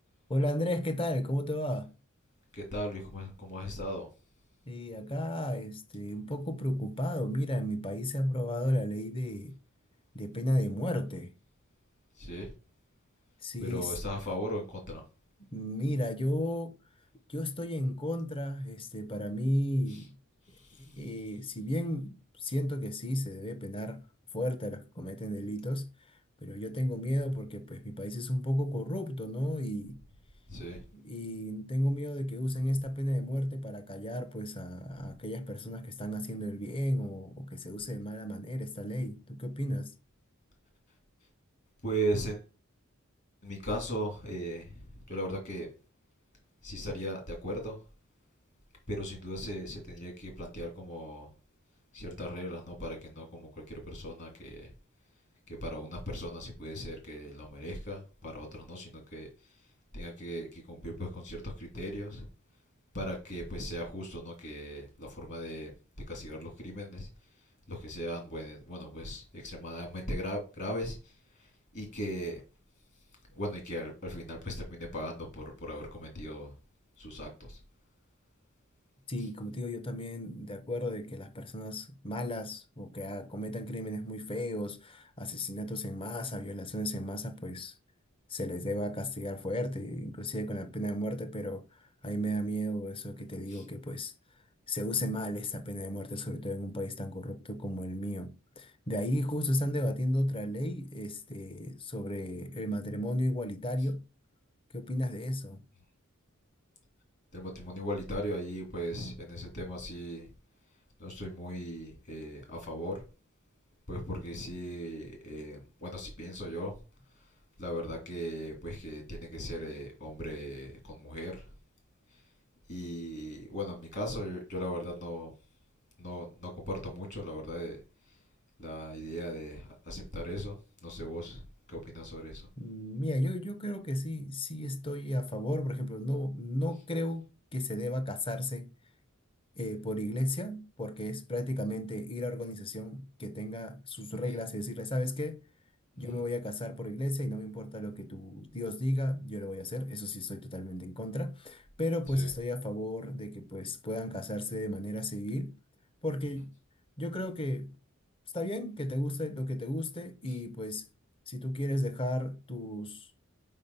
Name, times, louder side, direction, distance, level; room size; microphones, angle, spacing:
voice 1, 0.3-1.9 4.7-9.6 10.1-11.3 13.4-13.9 15.4-16.8 17.3-20.1 20.8-24.0 24.3-25.9 26.4-30.0 30.9-39.9 79.1-87.7 88.3-91.6 92.0-94.1 94.7-104.0 104.7-105.6 132.6-138.7 139.6-145.4 146.0-155.5 156.0-156.5 157.0-157.7 158.3-160.8 161.3-163.1, left 1 dB, 25° left, 0.8 m, -34 dB
voice 2, 2.5-4.1 12.1-12.5 13.6-15.0 19.9-20.0 20.5-21.1 30.5-30.8 41.8-42.4 43.4-45.7 46.6-47.8 48.9-51.3 51.9-54.7 55.5-59.6 59.9-62.3 62.9-65.7 66.1-67.1 67.7-72.4 73.3-76.5 77.0-77.6 93.5-93.6 107.3-110.3 111.0-113.0 113.9-116.8 117.1-117.3 117.6-121.5 122.1-122.2 122.7-125.3 126.0-127.8 128.1-128.2 128.6-132.5 146.0-146.2 152.1-152.3 160.3-160.4, equal, 55° left, 2.6 m, -38 dB
5.5 x 5.0 x 5.4 m
head